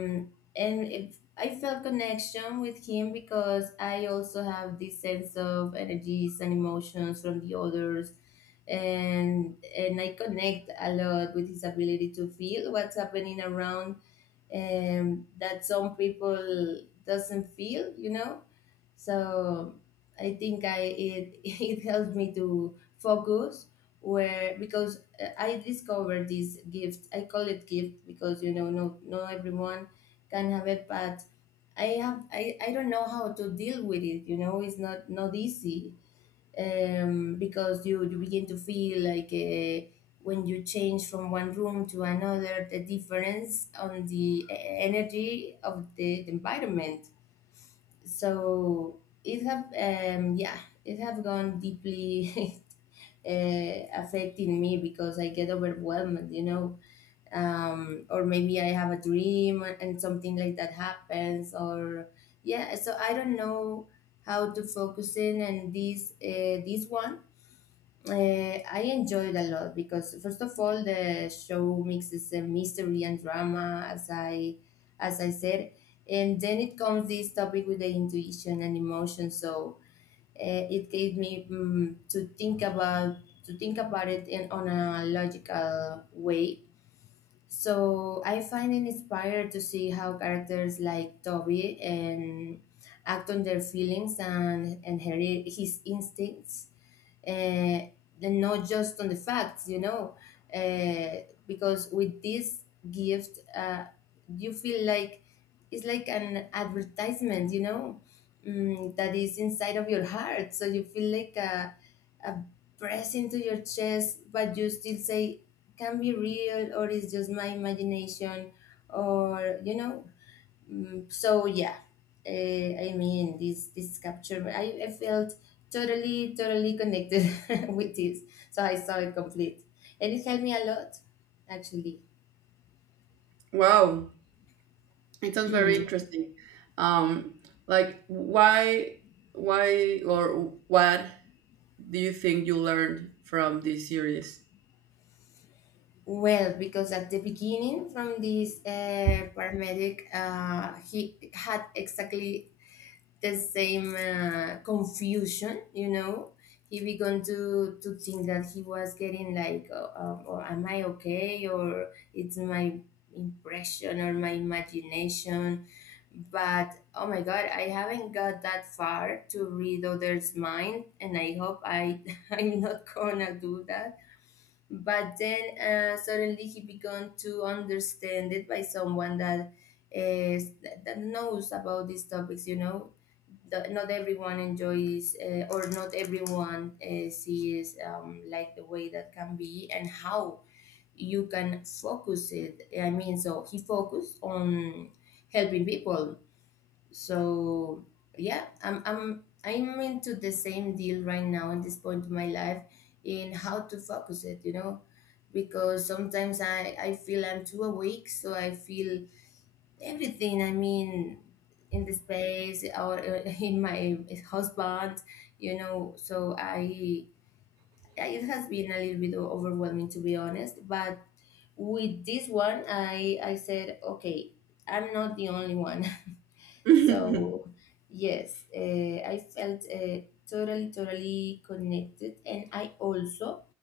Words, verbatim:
And if I felt connection with him because I also have this sense of energies and emotions from the others, and and I connect a lot with his ability to feel what's happening around, um, that some people doesn't feel, you know. So I think I it it helps me to focus where, because uh, I discovered this gift. I call it gift because, you know, no no everyone can have it, but I have I, I don't know how to deal with it. You know, it's not not easy, um, because you, you begin to feel like, uh, when you change from one room to another, the difference on the e- energy of the, the environment. So it have, um, yeah, it have gone deeply uh, affecting me because I get overwhelmed, you know. Um, or maybe I have a dream and something like that happens, or yeah, so I don't know how to focus in. And this uh, this one, uh, I enjoyed a lot because, first of all, the show mixes uh, mystery and drama, as I as I said, and then it comes this topic with the intuition and emotion. So uh, it gave me, um, to think about to think about it in on a logical way. So I find it inspired to see how characters like Toby and act on their feelings and inherit his instincts, uh, and not just on the facts, you know. Uh, because with this gift, uh, you feel like it's like an advertisement, you know, mm, that is inside of your heart. So you feel like a, a press into your chest, but you still say, can be real or it's just my imagination, or you know. Mm, so yeah, uh, I mean, this this capture, I, I felt totally totally connected with this. So I saw it complete, and it helped me a lot, actually. Wow, it sounds very interesting. Um, like why, why, or what do you think you learned from this series? Well, because at the beginning, from this uh, paramedic, uh, he had exactly the same uh, confusion, you know. He began to to think that he was getting like, uh, uh, or am I okay, or it's my impression or my imagination. But oh my god, I haven't got that far to read others mind, and I hope I I'm not gonna do that. But then uh, suddenly he began to understand it by someone that is that that knows about these topics, you know. The, not everyone enjoys, uh, or not everyone uh, sees, um, like the way that can be and how you can focus it. I mean, so he focused on helping people. So yeah, i'm i'm i'm into the same deal right now in this point of my life, in how to focus it, you know. Because sometimes i i feel I'm too awake, so I feel everything, I mean, in the space, or uh, in my husband, you know. So I yeah, it has been a little bit overwhelming, to be honest. But with this one, i i said, okay, I'm not the only one. So yes, uh, I felt uh, totally totally connected, and I also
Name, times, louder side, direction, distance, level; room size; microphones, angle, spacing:
voice 1, 0.0-8.1 8.7-14.0 14.5-18.4 19.0-19.8 20.2-22.7 23.0-23.6 24.0-29.9 30.3-31.2 31.8-36.0 36.5-39.9 40.2-47.0 48.0-49.0 49.2-52.6 52.9-57.1 57.3-62.1 62.4-63.9 64.3-67.2 68.0-74.6 75.0-75.7 76.1-79.8 80.4-86.6 87.5-96.6 97.2-97.9 98.2-102.6 102.8-103.9 104.3-105.2 105.7-108.0 108.4-111.8 112.2-112.5 112.8-115.4 115.8-120.4 120.7-121.8 122.2-125.4 125.7-131.0 131.5-132.0 135.5-135.9 146.1-162.8 163.1-174.2 174.7-179.5 179.9-182.9 183.4-194.9 195.3-196.2 196.9-197.9 198.1-204.8 205.3-209.1 209.8-211.2 211.7-217.0 218.0-221.0 221.6-224.3 224.7-226.6 226.9-227.4 227.9-233.4, left 10 dB, 50° left, 0.5 m, -32 dB
voice 2, 133.5-134.1 135.2-137.3 137.7-138.9 139.3-141.1 141.8-144.3 226.6-227.2, right 11 dB, 75° right, 1.2 m, -25 dB
13.0 x 5.0 x 2.7 m
cardioid pair, 135°, 6 cm